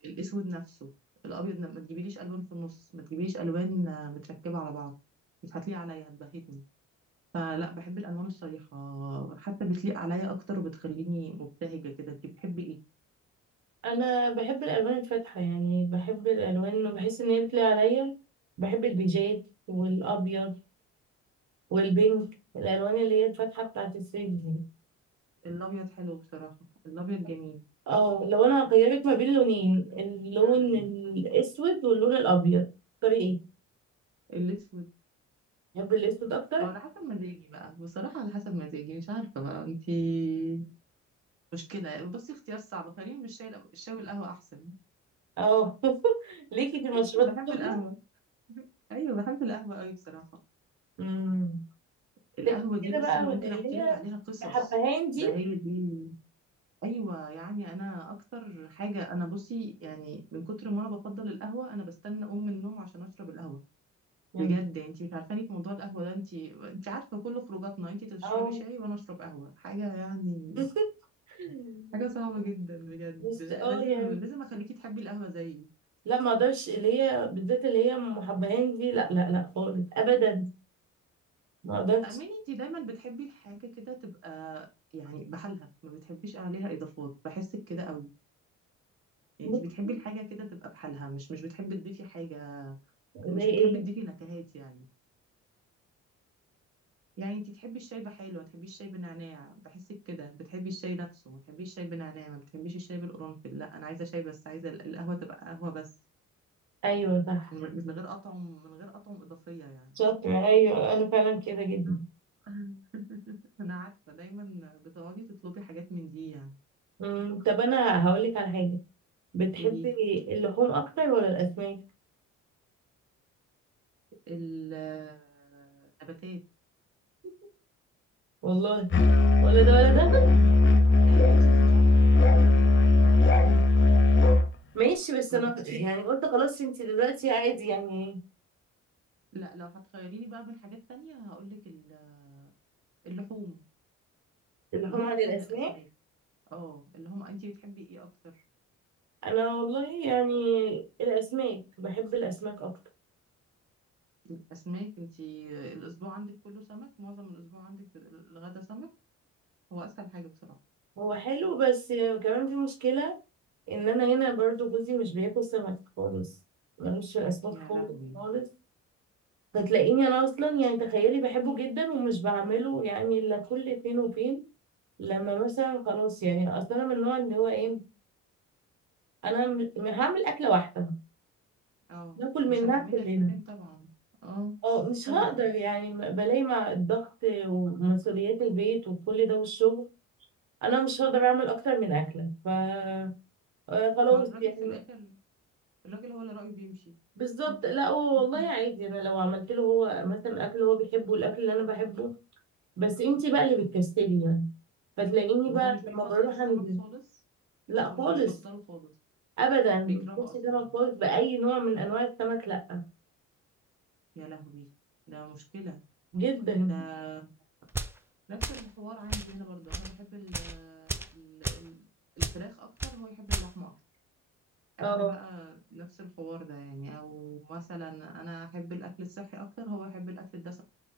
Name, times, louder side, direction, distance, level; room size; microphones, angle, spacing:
voice 1, 0.0-0.9 1.2-4.9 5.4-6.6 7.3-12.8 25.4-26.5 26.8-27.6 28.7-28.8 29.9-30.9 34.3-34.9 36.6-40.7 41.5-44.7 46.9-48.0 48.5-48.6 48.9-50.2 52.4-54.7 55.2-56.1 56.8-63.6 64.4-70.7 71.9-75.7 82.0-84.7 84.9-88.1 89.4-92.8 93.3-94.9 97.2-105.9 107.5-109.9 111.8-112.0 112.4-116.5 119.6-119.9 124.3-126.4 129.9-130.8 131.1-133.6 135.3-135.4 139.3-142.5 143.0-143.6 144.9-145.9 146.5-148.1 148.3-148.4 154.2-158.9 159.7-160.3 167.5-168.2 181.9-182.2 182.5-183.9 184.2-184.5 185.1-185.5 194.1-195.1 195.8-196.9 197.5-197.6 198.3-198.5 205.5-207.0 207.8-208.9 209.9-210.7 214.2-214.7 215.1-215.8 216.7-217.3 218.3-221.8 222.2-223.7 224.9-230.6, right 2 dB, 50° right, 1.1 m, -38 dB
voice 2, 13.8-18.1 18.6-19.4 19.7-20.6 21.7-24.6 27.9-32.7 33.0-33.4 35.7-36.7 45.4-47.8 51.0-51.6 52.5-52.6 52.9-54.0 54.4-55.3 64.3-64.5 68.2-68.6 70.6-70.9 71.4-71.9 73.2-74.2 76.0-80.5 81.6-82.1 89.4-89.6 89.8-89.9 93.1-93.8 106.8-107.5 110.0-112.0 117.0-118.8 119.3-121.8 128.4-129.0 129.4-130.2 134.7-138.2 144.7-145.7 149.2-152.7 161.0-163.1 163.7-166.3 166.8-167.8 168.1-168.4 169.5-174.4 175.0-177.8 179.2-181.0 182.2-183.4 184.6-189.8 190.6-193.1 193.7-194.8 197.2-202.1 202.8-204.5 205.0-206.8 207.7-208.3 209.4-210.0 210.4-212.8 216.1-216.8 224.8-225.1, right 6 dB, 70° right, 1.3 m, -27 dB
Musical instrument, 128.9-134.5, left 2 dB, 40° left, 0.6 m, -19 dB
Paper Unfolding Quickly, 217.7-218.0 218.4-218.7 219.1-219.3 219.7-219.9 220.3-220.5 220.9-221.1 221.4-221.7 222.2-222.4 222.8-222.9 223.3-223.5, right 2 dB, 10° right, 0.3 m, -33 dB
4.0 x 2.7 x 3.5 m
cardioid pair, 90°, 30 cm